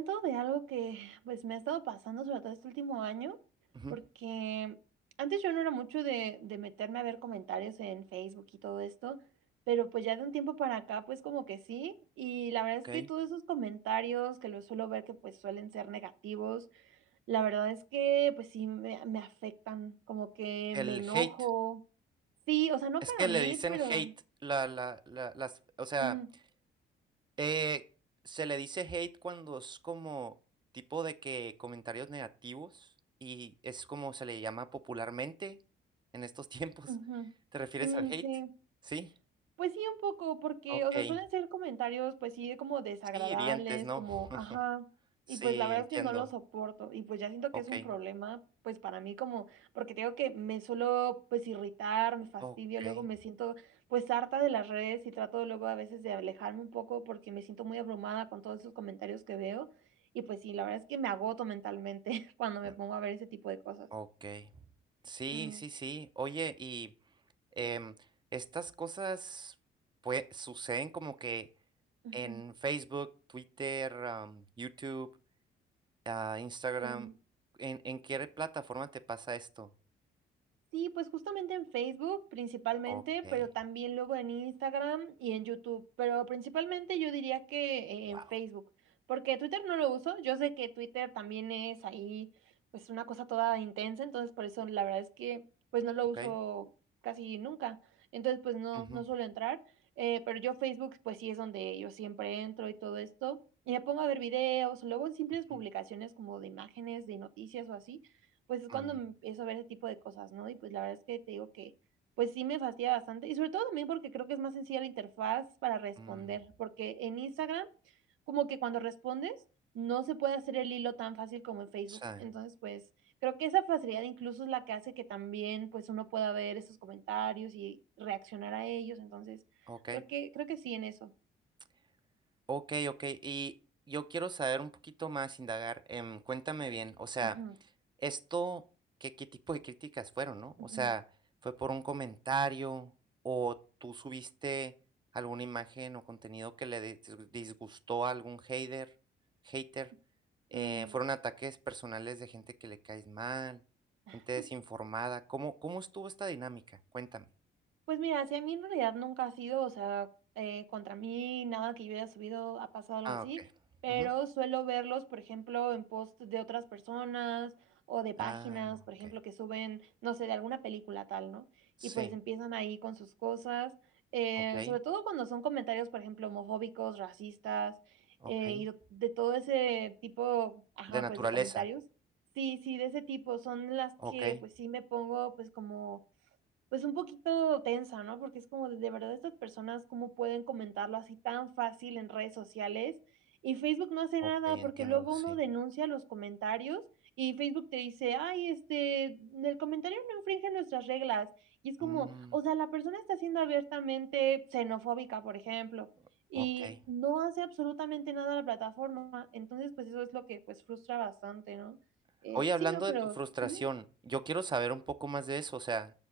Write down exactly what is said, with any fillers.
De algo que, pues, me ha estado pasando, sobre todo este último año, Ujú. porque antes yo no era mucho de de meterme a ver comentarios en Facebook y todo esto, pero, pues, ya de un tiempo para acá, pues, como que sí. Y la verdad es que Okey. todos esos comentarios que los suelo ver que, pues, suelen ser negativos, la verdad es que, pues sí, me me afectan, como que me El hate. enojo. Sí, o sea, no Es para que le mí, dicen pero hate, la la la las o sea, Ujú. eh, se le dice hate cuando es como tipo de que comentarios negativos, y es como se le llama popularmente en estos tiempos, Ujú. ¿te refieres al Mm, hate? sí. ¿Sí? Pues sí, un poco, porque, o sea, Okey. suelen ser comentarios, pues sí, como Sí, hirientes, desagradables, ¿no? como ajá. Y, pues, la Sí, verdad es que no lo entiendo. soporto. Y, pues, ya siento que es un Okey. problema, pues, para mí como porque te digo que me suelo, pues, irritar, me fastidio, luego Okey. me siento, pues, harta de las redes y trato luego a veces de alejarme un poco porque me siento muy abrumada con todos esos comentarios que veo. Y, pues sí, la verdad es que me agoto mentalmente cuando me pongo a ver ese tipo de cosas. Okey. Sí, Mm. sí, sí. Oye, y, em, estas cosas, pue suceden como que Ujú. en Facebook, Twitter, am, YouTube, ah, Instagram, Sí. ¿en en qué plataforma te pasa esto? Sí, pues, justamente en Facebook, principalmente, pero Okey. también luego en Instagram y en YouTube, pero principalmente yo diría que en Guau. Facebook, porque Twitter no lo uso. Yo sé que Twitter también es ahí, pues, una cosa toda intensa, entonces, por eso la verdad es que, pues, no lo Okey. uso casi nunca. Entonces, pues, no no Ujú. suelo entrar, eh, pero yo Facebook, pues, sí es donde yo siempre entro y todo esto, y me pongo a ver videos, luego en simples Ujú. publicaciones como de imágenes, de noticias o así, pues, es cuando Mm. empiezo a ver ese tipo de cosas, ¿no? Y, pues, la verdad es que te digo que, pues, sí me fastidia bastante, y sobre todo también porque creo que es más sencilla la interfaz para Mm. responder, porque en Instagram, como que cuando respondes, no se puede hacer el hilo tan fácil como en Facebook. Sí. Entonces, pues, creo que esa facilidad incluso es la que hace que también, pues, uno pueda ver esos comentarios y reaccionar a ellos. Entonces, creo Okey. que creo que sí en eso. Okey, okey. Y yo quiero saber un poquito más, indagar, em, cuéntame bien, o sea, Ujú. esto, ¿qué qué tipo de críticas fueron, no? O Ujú. sea, ¿fue por un comentario o tú subiste alguna imagen o contenido que le dis disgustó a algún hater hater? Eh, Mm. ¿fueron ataques personales de gente que le caes mal, gente desinformada? ¿Cómo cómo estuvo esta dinámica? Cuéntame. Pues mira, sí, a mí en realidad nunca ha sido, o sea, eh, contra mí nada que yo haya subido ha pasado algo Ah, así, okey. Ujú. pero suelo verlos, por ejemplo, en post de otras personas o de páginas, Ah, por ejemplo, okey. que suben, no sé, de alguna película tal, ¿no? Y, pues, Sí. empiezan ahí con sus cosas, eh, sobre Okey. todo cuando son comentarios, por ejemplo, homofóbicos, racistas, eh, y Okey. de todo ese tipo, De ajá, pues, de naturaleza. comentarios. Sí, sí, de ese tipo son las que, Okey. pues, sí me pongo, pues, como, pues, un poquito tensa, ¿no? Porque es como de de verdad estas personas, ¿cómo pueden comentarlo así tan fácil en redes sociales? Y Facebook no hace nada, Okey, porque entiendo, luego uno sí. denuncia los comentarios y Facebook te dice: "Ay, este, el comentario no infringe nuestras reglas". Y es como, o Mm. sea, la persona está siendo abiertamente xenofóbica, por ejemplo, y Okey. no hace absolutamente nada la plataforma. Entonces, pues, eso es lo que, pues, frustra bastante, ¿no? Eh, Oye, sí, no, hablando de tu pero ujú. frustración, yo quiero saber un poco más de eso, o sea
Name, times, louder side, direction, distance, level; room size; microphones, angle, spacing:
voice 1, 0.0-3.4 3.9-4.8 5.2-9.2 9.7-16.6 17.3-21.8 22.5-24.1 26.0-26.3 36.9-37.3 37.8-38.5 39.6-44.8 45.3-46.3 46.5-48.4 48.6-53.5 53.9-59.7 60.1-63.9 65.3-65.6 72.0-72.4 76.8-77.1 80.7-88.6 89.1-92.3 92.9-95.4 95.7-96.7 97.0-97.8 98.1-99.6 100.0-103.4 103.7-108.0 108.5-111.7 112.2-117.7 118.3-119.4 119.7-122.8 123.2-129.4 129.9-131.1 137.4-137.5 140.7-140.9 150.5-150.9 154.1-154.2 157.9-160.1 160.4-163.4 163.8-167.5 167.9-171.4 171.8-173.7 174.1-177.7 178.2-181.8 182.4-186.0 186.7-192.9 193.4-196.8 197.2-201.3 201.6-205.9 206.3-211.8 212.2-213.1 213.4-213.6, right 10 dB, 85° right, 0.7 m, -36 dB
voice 2, 20.7-21.3 23.0-24.1 24.4-26.2 27.4-27.9 28.2-30.3 30.7-32.9 33.2-35.6 36.1-36.9 37.5-38.2 38.9-39.1 40.7-41.2 43.1-44.4 45.3-46.3 47.7-47.8 52.4-53.1 63.9-64.5 65.0-66.9 67.6-67.9 68.3-69.5 70.0-71.5 72.1-75.1 76.1-77.1 77.6-79.7 82.9-83.4 88.1-88.4 96.2-96.3 98.8-99.0 105.5-105.6 108.7-108.9 116.0-116.2 121.9-122.2 129.7-130.0 132.5-133.5 133.9-137.4 138.0-138.6 139.0-141.0 141.4-142.9 143.2-144.7 145.1-148.9 149.4-149.9 150.5-153.6 154.1-156.6 156.9-157.2 163.0-163.5 163.9-164.1 168.2-168.8 171.8-172.1 174.4-174.7 178.2-178.6 180.9-181.6 184.0-184.4 194.2-195.0 201.8-202.3 206.3-206.7 212.3-215.9, right 5 dB, 20° right, 0.6 m, -38 dB
7.0 x 6.4 x 4.9 m
cardioid pair, 90°, 20 cm